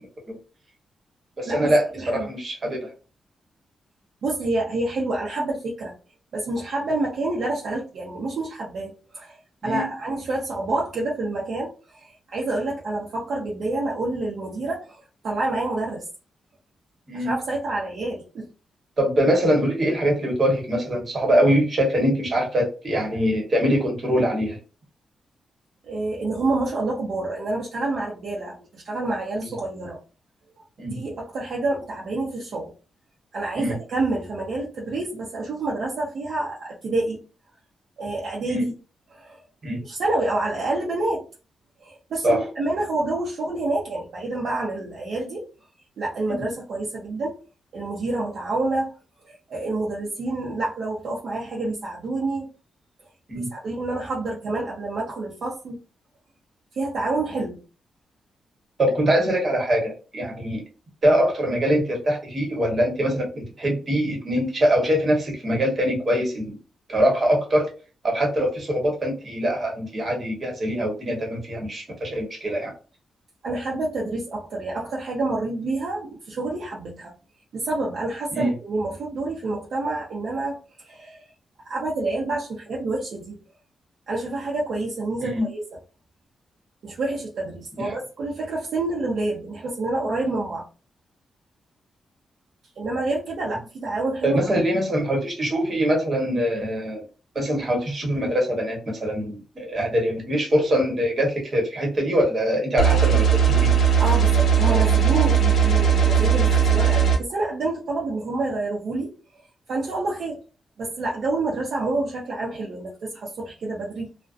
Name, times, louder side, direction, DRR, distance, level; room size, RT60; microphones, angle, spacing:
voice 1, 1.4-2.9 9.6-9.9 17.1-17.3 19.0-24.6 30.8-31.0 33.6-33.8 38.5-38.7 39.6-39.8 42.2-42.4 53.3-53.5 58.8-60.6 61.0-66.6 66.9-67.7 68.0-72.7 78.3-78.5 85.2-85.4 87.8-87.9 94.2-97.0 97.3-103.7, equal, 40° right, 0 dB, 1.0 m, -23 dB
voice 2, 2.0-2.3 4.2-5.9 6.3-16.0 17.1-18.5 25.8-30.0 30.9-32.7 33.3-37.2 38.0-38.7 39.1-39.4 39.8-41.2 41.8-45.5 46.0-47.4 47.7-49.0 49.3-52.5 53.3-55.8 56.7-57.6 73.4-77.1 77.5-81.2 81.6-83.4 84.1-85.6 86.8-90.7 92.8-94.6 104.0-109.1 109.7-110.4 110.8-114.1, right 2 dB, 65° right, -4 dB, 0.6 m, -28 dB
sound 1, 102.8-107.2, right 7 dB, 65° left, 0.9 m, -18 dB
2.4 x 2.1 x 2.4 m, 0.35 s
cardioid pair, 120°, 0 cm